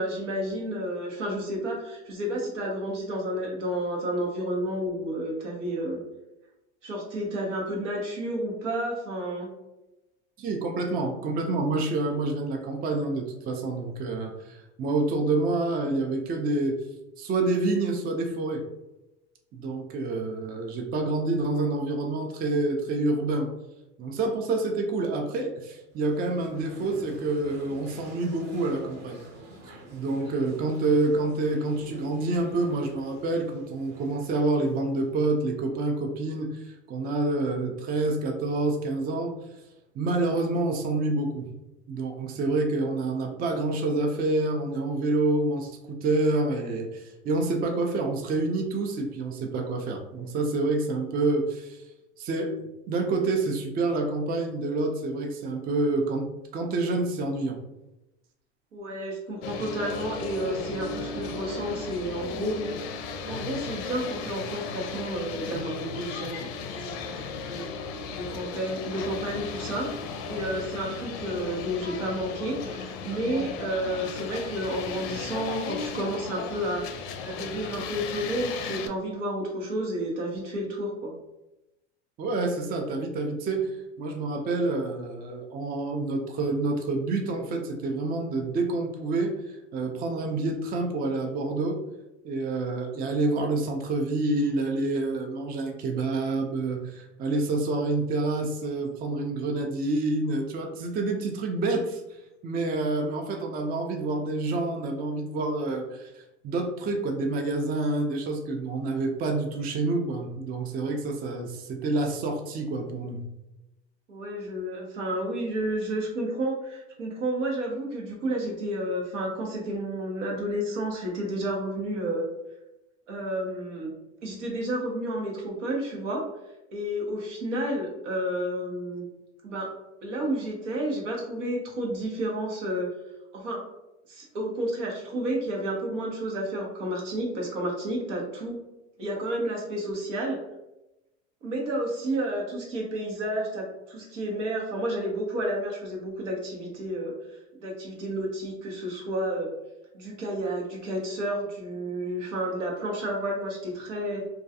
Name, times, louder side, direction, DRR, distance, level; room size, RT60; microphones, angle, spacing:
voice 1, 0.0-6.0 6.8-9.5 58.7-62.6 63.3-67.7 68.1-69.9 70.3-81.1 114.1-122.3 123.1-123.9 124.2-126.2 126.7-129.0 129.4-129.7 130.0-132.9 133.3-133.6 134.1-138.6 139.0-140.4 141.4-147.1 147.6-149.5 149.9-154.2, right 1 dB, 85° right, -1 dB, 0.9 m, -31 dB
voice 2, 10.4-16.8 17.2-18.6 19.5-23.5 24.0-29.2 29.7-39.3 39.9-41.5 41.9-51.8 52.2-52.5 52.9-56.3 56.5-57.6 82.2-83.7 84.0-91.8 92.2-102.0 102.4-113.2, right 2 dB, 25° right, 3 dB, 0.4 m, -28 dB
sound 1, 25.9-35.9, right 1 dB, 45° right, 0.9 m, -47 dB
sound 2, 59.4-78.9, left 5 dB, 60° left, 0.4 m, -36 dB
2.3 x 2.2 x 2.7 m, 0.94 s
hypercardioid pair, 85°, 36 cm